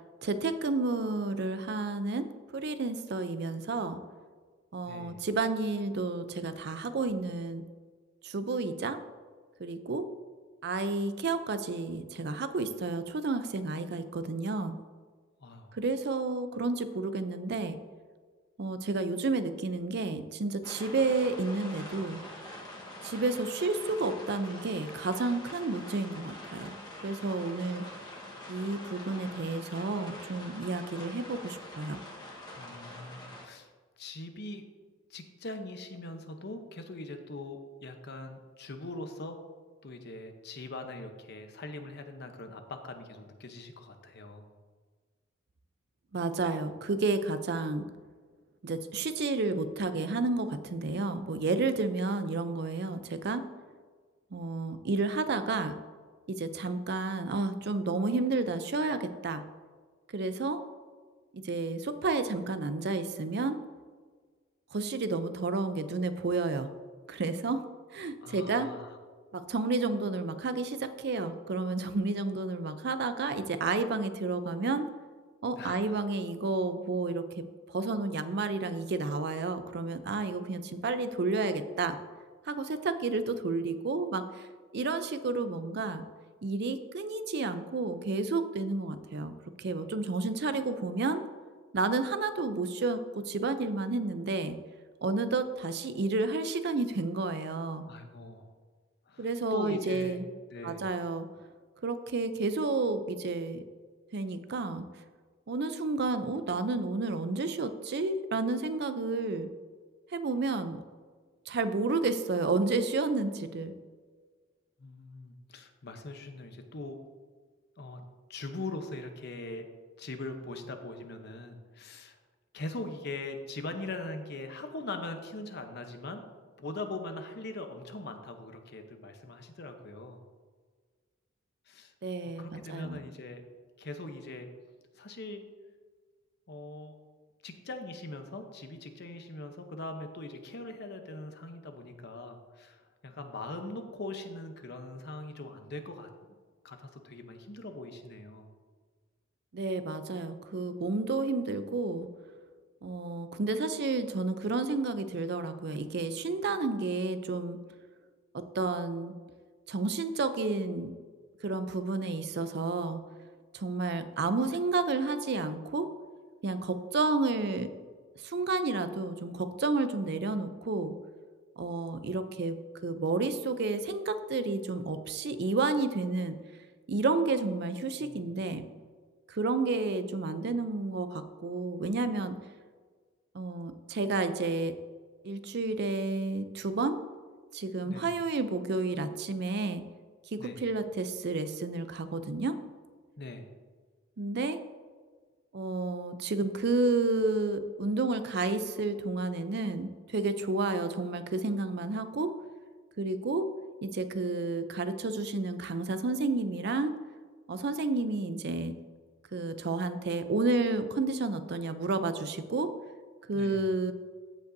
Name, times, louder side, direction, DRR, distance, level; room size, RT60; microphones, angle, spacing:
voice 1, 0.2-2.3 2.5-4.0 4.7-7.6 8.2-9.0 9.6-10.1 10.6-14.8 15.7-17.8 18.6-22.2 23.0-26.8 27.0-27.9 28.5-32.0 46.1-47.9 48.6-53.5 54.3-55.7 56.3-59.4 60.1-60.6 61.3-63.6 64.7-66.7 67.1-67.6 67.9-68.7 69.3-74.9 75.4-82.0 82.5-84.5 84.7-86.0 86.4-91.2 91.7-94.6 95.0-97.8 99.2-100.3 100.6-101.3 101.8-103.6 104.1-104.9 105.5-109.5 110.1-110.8 111.5-113.7 132.0-133.0 149.5-152.1 152.8-157.6 158.3-159.1 159.7-160.9 161.4-163.0 163.5-165.9 166.4-167.7 168.2-171.0 171.6-176.4 176.9-178.7 179.3-182.4 183.3-184.7 185.2-187.0 187.5-189.8 190.3-192.6 194.2-194.6 195.5-202.3 203.0-203.5 203.8-207.0 207.5-208.8 209.3-212.7 213.3-213.9, right 3 dB, 55° right, 11 dB, 0.5 m, -31 dB
voice 2, 4.8-5.2 15.4-15.8 32.5-33.7 34.0-34.6 35.1-39.4 39.8-44.5 68.2-69.0 75.6-75.9 97.8-98.5 99.1-100.9 114.8-117.0 117.8-119.7 120.0-122.2 122.5-126.2 126.6-130.2 131.7-131.9 132.4-133.4 133.8-134.5 134.9-135.4 136.5-136.9 137.4-146.1 146.6-148.5 178.0-178.3 187.8-188.1 190.4-190.6 193.2-193.5 213.3-213.6, left 2 dB, 55° left, 6 dB, 0.8 m, -41 dB
sound 1, 20.6-33.5, left 1 dB, 20° left, 1.2 m, -45 dB
15.0 x 5.2 x 2.6 m, 1.5 s
head